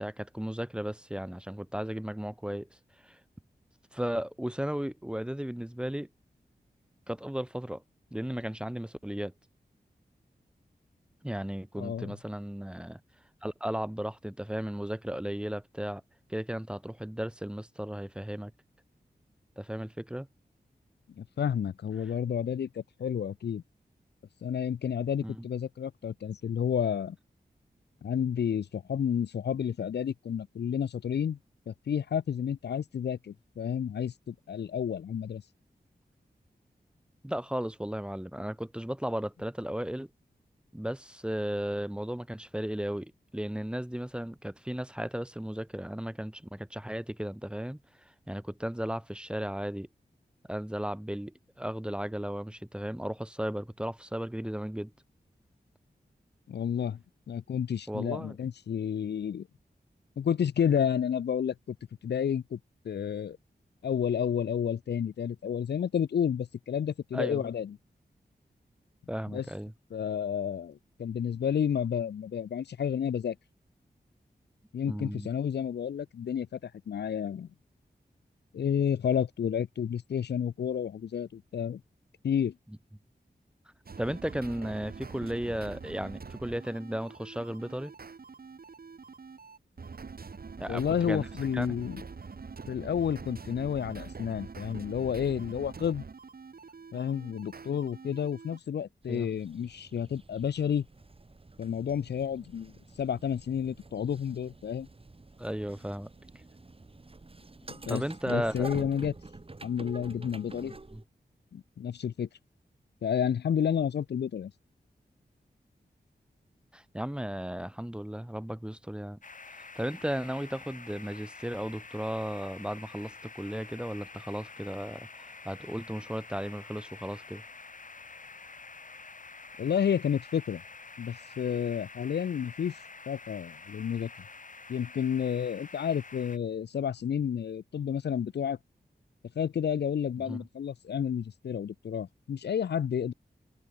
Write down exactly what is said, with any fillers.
يعني كانت مذاكرة بس يعني عشان كنت عايز اجيب مجموع كويس. ف وثانوي واعدادي بالنسبة لي كانت افضل فترة، لان ما كانش عندي مسؤوليات. يعني كنت اه. مثلا آه، أل- العب براحتي، انت فاهم، المذاكرة قليلة بتاع كده كده، انت هتروح الدرس المستر هيفهمك، انت فاهم الفكرة. فاهمك. هو برضه اعدادي كانت حلوه اكيد، بس انا يمكن اعدادي كنت مم. بذاكر اكتر. كانت اللي هو عندي صحاب من صحابي اللي في اعدادي كنا كلنا شاطرين، ففي حافز ان انت عايز تذاكر، فاهم، عايز تبقى الاول على المدرسه. لا خالص والله يا معلم، انا كنتش بطلع بره الثلاثة الاوائل، بس آه، الموضوع ما كانش فارق لي قوي، لان الناس دي مثلا كانت في ناس حياتها بس المذاكره، انا ما كانش ما كانتش حياتي كده، انت فاهم. يعني كنت انزل العب في الشارع عادي، انزل العب بلي، اخد العجله وامشي، انت فاهم، اروح السايبر، كنت بلعب في السايبر كتير زمان جدا. والله ما كنتش، لا ما والله. كانش، ما كنتش كده يعني. انا بقول لك كنت في ابتدائي كنت آه، اول اول اول تاني تالت اول زي ما انت بتقول، بس الكلام ده في ابتدائي ايوه واعدادي. فاهمك، بس ايوه. ف كان بالنسبه لي ما, ب... ما ب- بعملش حاجه غير ان انا بذاكر. يمكن في مم. ثانوي زي ما بقول لك الدنيا فتحت معايا، ايه خرجت ولعبت بلاي ستيشن وكوره وحجوزات وبتاع كتير. طب انت كان آه، في كليه، يعني في كليه تانية انت ناوي تخشها غير بيطري؟ يعني والله كنت هو كان في نفسك يعني. ال... في الاول كنت ناوي على اسنان، فاهم اللي هو ايه اللي هو طب، فاهم، ودكتور وكده، وفي نفس الوقت ايوه. إيه، مش هتبقى بشري، فالموضوع مش هيقعد السبع ثمان سنين اللي انتوا بتقعدوهم دول، فاهم. ايوه فاهمك. طب بس انت. بس هي ما جاتش، الحمد لله جبنا بيطري، نفس الفكره. يعني الحمد لله انا وصلت البيطري اصلا. يا عم آه، الحمد لله ربك بيستر يعني. طب انت ناوي تاخد ماجستير او دكتوراه بعد ما خلصت الكلية كده، ولا انت خلاص كده هتقولت مشوار التعليم خلص وخلاص كده؟ والله هي كانت فكره، بس آه، حاليا مفيش طاقه للمذاكره. يمكن آه، انت عارف آه، سبع سنين آه، الطب مثلا بتوعك، تخيل كده اجي اقول لك بعد ما مهم. تخلص اعمل ماجستير او دكتوراه، مش اي حد يقدر.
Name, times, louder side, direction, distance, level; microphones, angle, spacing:
voice 1, 0.0-2.7 3.0-3.2 3.9-6.1 7.1-7.8 8.1-9.3 11.2-13.0 13.4-16.0 16.3-18.5 19.6-20.3 25.2-25.4 37.2-40.1 40.7-49.9 50.5-54.9 57.9-58.4 67.1-67.4 69.1-69.7 74.8-75.3 84.0-87.9 90.6-91.2 91.5-91.8 99.1-99.3 105.4-106.1 107.9-108.7 110.6-111.0 116.7-119.2 119.6-127.4 140.3-140.5, equal, 5° right, 0.8 m, -35 dB
voice 2, 11.8-12.2 21.2-23.6 24.4-27.2 28.0-31.4 31.7-35.4 56.5-57.0 57.3-59.5 60.2-61.8 62.0-62.6 62.8-63.4 63.8-67.8 69.3-69.4 69.9-73.4 74.7-77.5 78.5-81.8 82.2-82.5 90.7-92.0 92.7-96.0 96.9-100.9 101.6-102.7 103.0-104.9 107.9-109.1 109.6-110.7 111.5-112.3 113.0-114.5 129.6-130.6 131.0-132.8 133.1-134.1 134.7-138.6 139.4-143.1, left 8 dB, 80° left, 0.5 m, -31 dB
sound 1, 83.9-98.6, right 5 dB, 60° right, 2.5 m, -45 dB
sound 2, 99.0-111.0, right 3 dB, 35° right, 3.4 m, -48 dB
sound 3, 119.2-136.4, left 4 dB, 50° left, 2.2 m, -48 dB
wide cardioid pair, 90°, 17 cm